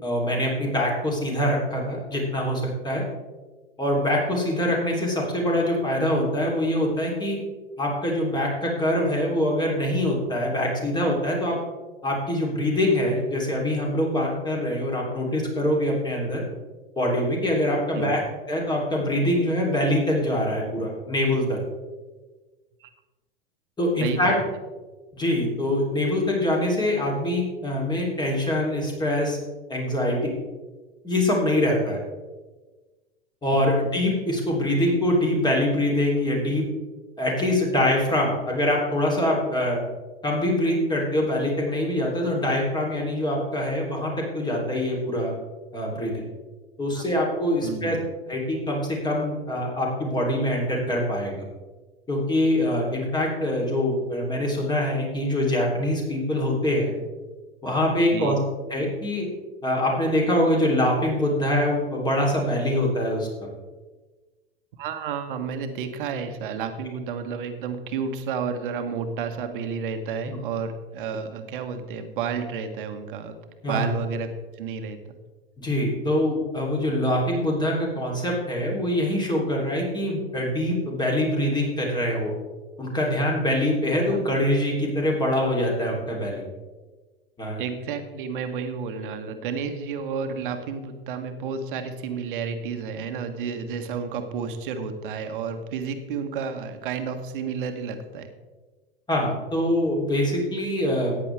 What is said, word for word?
अ, मैंने अपनी बैक को सीधा रखा था जितना हो सकता है और बैक को सीधा रखने से सबसे बड़ा जो फ़ायदा होता है वो ये होता है कि आपका जो बैक का कर्व है वो अगर नहीं होता है, बैक सीधा होता है तो आप आपकी जो ब्रीदिंग है, जैसे अभी हम लोग बात कर रहे हैं और आप नोटिस करोगे अपने अंदर बॉडी में कि अगर आपका जी। बैक सीधा है तो आपका ब्रीदिंग जो है बेली तक जा रहा है पूरा, नेवल तक। तो सही कहा इनफैक्ट आपने। जी, तो नेवल तक जाने से आदमी अ, में टेंशन, स्ट्रेस, एंग्ज़ायटी ये सब नहीं रहता है। और डीप इसको ब्रीदिंग को डीप बेली ब्रीदिंग या डीप एटलीस्ट डायफ्राम अगर आप थोड़ा-सा अ, कम भी ब्रीथ करते हो, बेली तक नहीं भी जाता तो डायफ्राम यानी जो आपका है वहाँ तक तो जाता ही है पूरा अ, ब्रीदिंग। तो उससे आपको हुँ, स्ट्रेस, हुँ। एंग्ज़ायटी कम से कम अ, आपकी बॉडी में एंटर कर पाएगा। क्योंकि अ, इनफैक्ट जो अ, मैंने सुना है कि जो जापानीज़ पीपल होते हैं, वहाँ पे एक जी। कॉन्सेप्ट है कि अ, आपने देखा होगा जो लाफिंग बुद्धा है, वो बड़ा-सा बेली होता है उसका। हाँ, हाँ, हाँ, मैंने देखा है ऐसा लाफिंग बुद्धा मतलब एकदम क्यूट सा और ज़रा मोटा-सा बेली रहता है और अ, क्या बोलते हैं बाल्ट रहता है उनका, हाँ, बाल वगैरह कुछ नहीं रहता। जी, तो अ, वो जो लाफिंग बुद्धा का कॉन्सेप्ट है, वो यही शो कर रहा है कि अ, डीप बेली ब्रीथिंग कर रहे हैं वो। उनका ध्यान बेली पे है, तो गणेश जी की तरह बड़ा हो जाता है उनका बेली। हाँ, एग्ज़ैक्टली मैं वही बोलने वाला था। गणेश जी और लाफिंग बुद्धा में बहुत सारी सिमिलैरिटीज़ है, है ना? जे जैसा उनका पोस्चर होता है और फिज़िक भी उनका काइंड ऑफ सिमिलर ही लगता है। हाँ, तो बेसिकली अ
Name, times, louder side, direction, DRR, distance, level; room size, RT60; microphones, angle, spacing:
voice 1, 0.0-3.0 3.8-7.4 7.8-11.6 12.0-16.4 17.0-18.2 18.5-21.6 23.8-24.3 25.1-29.4 29.7-30.2 31.0-32.0 33.4-36.6 37.2-39.8 40.2-45.3 45.7-46.1 46.8-48.0 48.3-51.4 52.1-56.9 57.6-58.4 58.7-59.3 59.6-63.5 70.3-70.4 73.6-73.9 75.6-82.3 82.8-86.4 87.4-87.6 99.1-101.2, left 1 dB, 15° left, -1 dB, 3.3 m, -24 dB
voice 2, 24.0-24.4 46.9-47.0 47.6-48.0 58.1-58.4 64.8-73.4 73.7-74.3 74.6-75.1 87.6-98.3, right 6 dB, 60° right, 7 dB, 1.4 m, -31 dB
14.0 x 9.8 x 3.4 m, 1.3 s
figure-of-eight pair, 90°, 30 cm